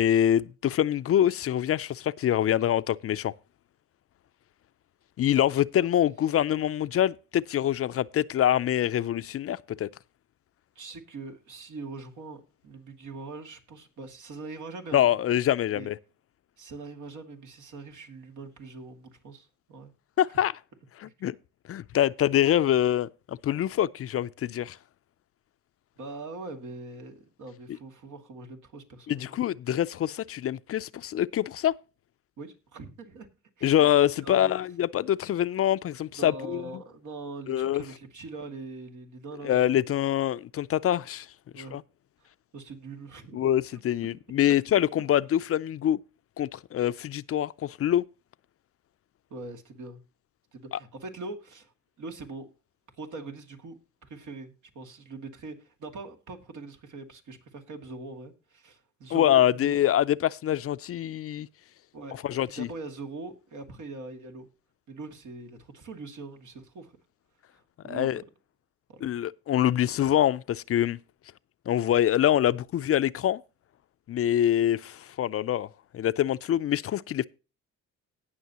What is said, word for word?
Et Doflamingo, s'il revient, je pense pas qu'il reviendra en tant que méchant. Il en veut tellement au gouvernement mondial, peut-être il rejoindra peut-être l'armée révolutionnaire, peut-être. Tu sais que s'il rejoint les Mugiwara, je pense. Bah, ça n'arrivera jamais, hein. Non, euh, jamais, Mais jamais. ça n'arrivera jamais, mais si ça arrive, je suis l'humain le plus heureux au monde, je pense. Ouais. T'as, t'as des rêves euh, un peu loufoques, j'ai envie de te dire. Bah ouais, mais. Non, mais Et, faut, faut voir comment je l'aime trop, ce et perso. du coup, Dressrosa, tu l'aimes que pour, ça- que pour ça? Oui. Genre, euh, c'est pas, il y a pas d'autres événements, par exemple Sabo, Non, non, le truc euh, avec les petits là, les, les, les nains là. euh, les ton, ton tata, je je Ouais. crois. Ça, c'était nul. Ouais, c'était nul. Mais tu vois, le combat de Flamingo contre euh, Fujitora contre l'eau. Ouais, c'était bien. C'était bien. En fait, Lo, Lo, c'est mon protagoniste du coup préféré. Je pense, je le mettrais. Non, pas, pas protagoniste préféré, parce que je préfère quand même Zoro en vrai. Ouais, à Zoro. des, à des personnages gentils. Ouais. Enfin, gentils. D'abord il y a Zoro, et après il y a, il y a Lo. Mais Lo, c'est, il a trop de flow lui aussi, hein. Lui, c'est trop, frère. Lo, Euh, euh, voilà. le- on l'oublie souvent, hein, parce que on voit, là, on l'a beaucoup vu à l'écran. Mais, pff, oh là là, il a tellement de flow. Mais je trouve qu'il est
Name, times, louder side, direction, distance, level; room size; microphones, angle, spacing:
voice 1, 0.0-3.3 5.2-9.9 14.9-16.0 20.2-20.5 21.0-21.4 21.7-24.8 29.1-31.7 33.6-36.6 37.5-37.8 39.4-41.3 41.5-41.8 43.3-46.0 46.4-48.0 59.1-61.5 62.2-62.7 67.9-68.2 69.0-71.0 71.7-73.4 74.1-75.7 75.9-77.3, left 11 dB, 50° left, 0.5 m, -25 dB
voice 2, 10.8-15.1 15.7-15.9 16.6-19.9 21.0-21.1 26.0-29.4 32.4-33.3 33.6-34.5 36.2-39.9 41.5-41.8 42.2-43.4 43.7-43.8 49.3-50.0 50.5-51.7 52.0-52.5 53.0-59.8 61.9-64.5 64.9-66.9 67.5-68.2 68.9-69.1, right 3 dB, 75° right, 2.3 m, -42 dB
18.5 x 6.3 x 2.9 m
cardioid pair, 90°, 30 cm